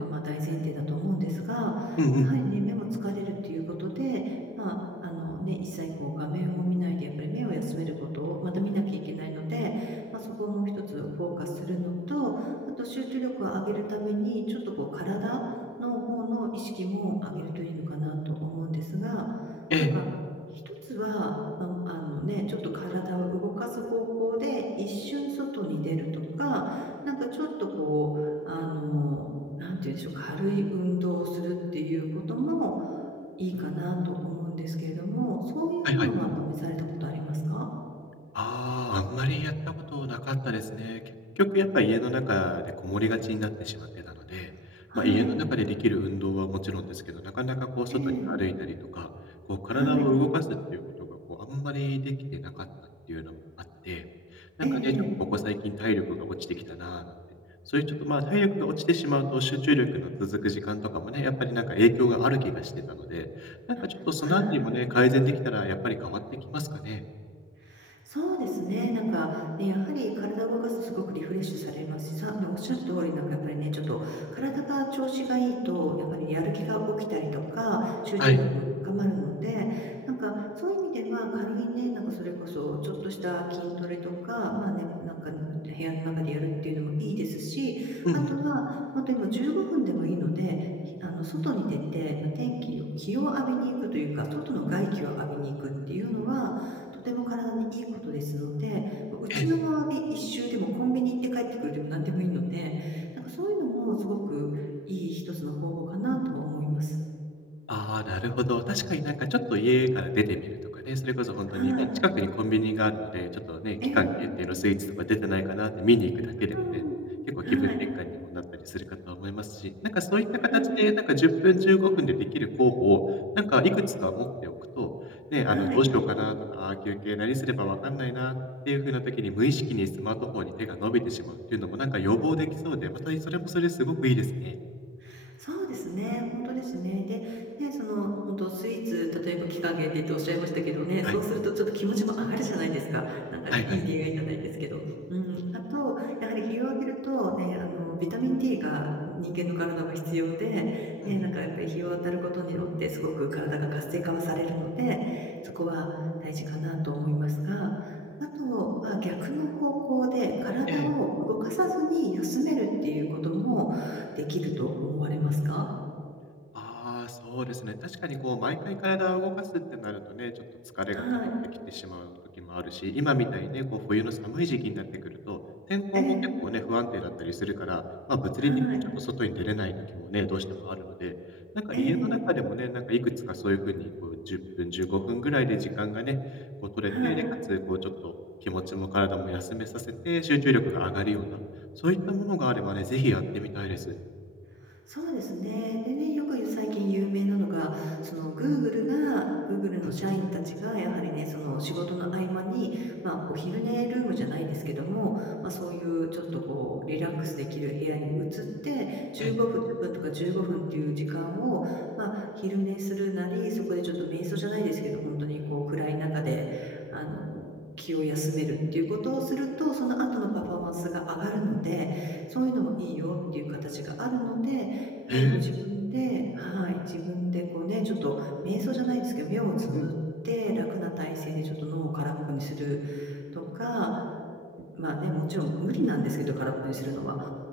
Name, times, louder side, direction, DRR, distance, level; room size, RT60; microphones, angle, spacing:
voice 1, 0.0-4.7 5.0-15.4 15.8-19.2 19.9-20.0 20.7-21.3 21.6-29.3 29.6-33.0 33.4-37.7 44.9-45.3 47.9-48.3 49.7-50.1 54.6-55.1 64.2-64.7 67.7-90.7 91.0-104.5 104.9-106.9 111.5-111.9 113.8-114.2 116.5-116.9 117.4-117.8 120.5-120.8 125.5-125.8 135.0-144.8 145.1-158.0 158.4-165.7 170.9-171.3 175.9-176.3 178.4-178.8 181.7-182.2 186.8-187.2 194.9-229.9 230.2-234.1 234.8-237.3, right 1 dB, 55° right, 2 dB, 4.3 m, -30 dB
voice 2, 2.0-2.3 19.7-19.9 35.8-36.1 38.3-39.5 39.9-41.0 41.4-44.5 44.9-49.1 49.5-50.4 50.7-50.8 51.3-52.1 52.4-52.7 53.1-53.4 53.8-54.0 54.4-54.9 55.3-56.3 56.7-57.1 57.7-63.8 64.1-66.2 66.5-67.0 78.2-78.4 88.0-88.3 99.3-99.5 107.7-111.9 112.2-114.1 114.4-116.8 117.6-120.5 120.8-123.0 123.3-124.9 125.3-128.4 128.7-134.5 141.0-141.2 143.5-143.8 151.0-151.3 160.7-160.9 166.5-169.3 169.7-170.3 170.8-171.0 171.7-174.8 175.3-175.4 175.7-176.2 176.4-177.8 178.1-178.5 179.2-181.1 181.5-186.2 186.8-187.2 187.5-188.1 188.5-191.4 191.8-193.9 199.8-199.9 209.2-209.3 225.1-225.5 229.6-229.9, left 1 dB, 70° left, 3 dB, 1.7 m, -27 dB
29.5 x 25.0 x 7.7 m, 2.5 s
head